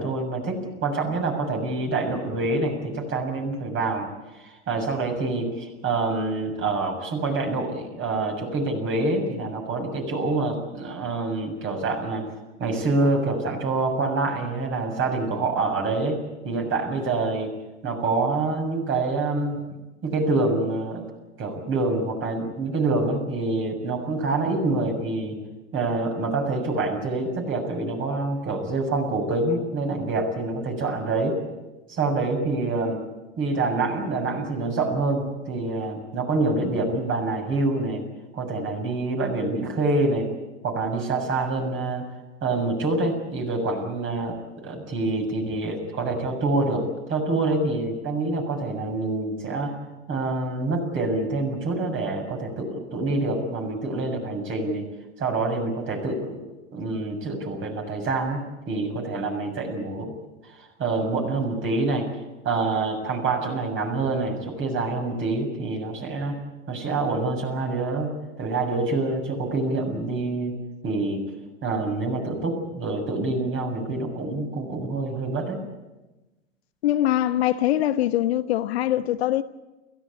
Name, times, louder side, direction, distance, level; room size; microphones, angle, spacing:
voice 1, 0.0-4.1 4.3-12.2 12.6-16.2 16.4-17.5 17.8-19.6 20.0-21.0 21.4-25.4 25.7-31.4 31.9-33.0 33.4-38.0 38.3-40.3 40.6-42.1 42.4-49.7 50.1-54.8 55.2-56.4 56.7-58.4 58.7-60.1 60.6-62.1 62.4-66.4 66.7-68.1 68.4-70.5 70.8-71.2 71.6-75.6, right 3 dB, 35° right, 7.0 m, -26 dB
voice 2, 76.8-79.4, left 13 dB, 60° left, 1.1 m, -23 dB
29.0 x 16.0 x 8.5 m
figure-of-eight pair, 90°, 36 cm